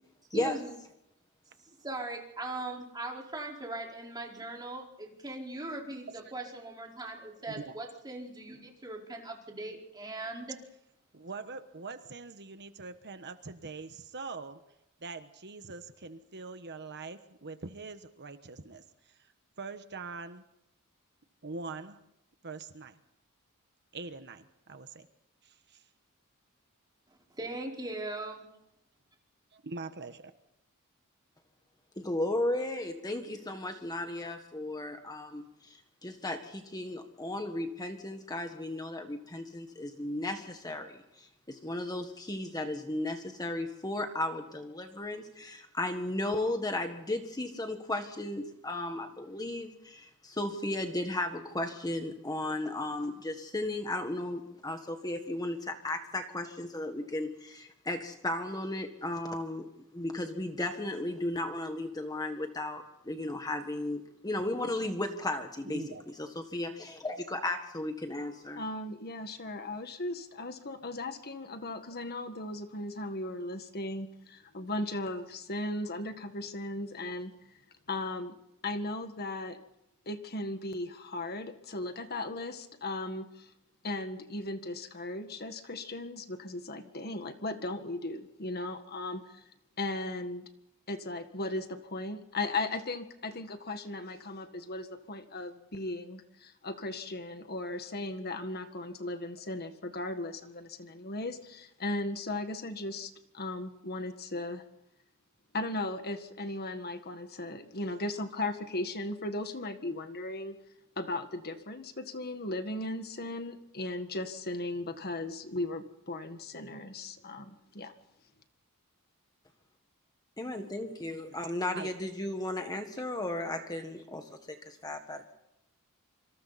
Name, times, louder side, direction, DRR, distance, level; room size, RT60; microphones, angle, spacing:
voice 1, 0.3-0.7 1.7-10.6 27.3-28.5, right 2 dB, 20° right, -1 dB, 4.7 m, -40 dB
voice 2, 11.1-14.6 15.0-19.3 19.6-20.4 21.4-22.0 22.4-23.0 23.9-25.1 25.4-25.9 29.5-30.3 65.7-66.0 120.6-120.7 121.2-121.5 121.7-121.9, right 4 dB, 50° right, 9 dB, 1.2 m, -43 dB
voice 3, 32.0-59.7 59.9-65.8 66.2-68.6 120.4-124.3 124.7-125.2, left 1 dB, 15° left, 5 dB, 1.6 m, -35 dB
voice 4, 68.5-77.3 77.9-78.4 78.6-79.6 80.0-83.5 83.8-89.4 89.8-90.5 90.9-104.6 105.5-110.6 111.0-117.9, left 2 dB, 45° left, 7 dB, 1.8 m, -37 dB
27.0 x 25.5 x 4.2 m, 0.82 s
head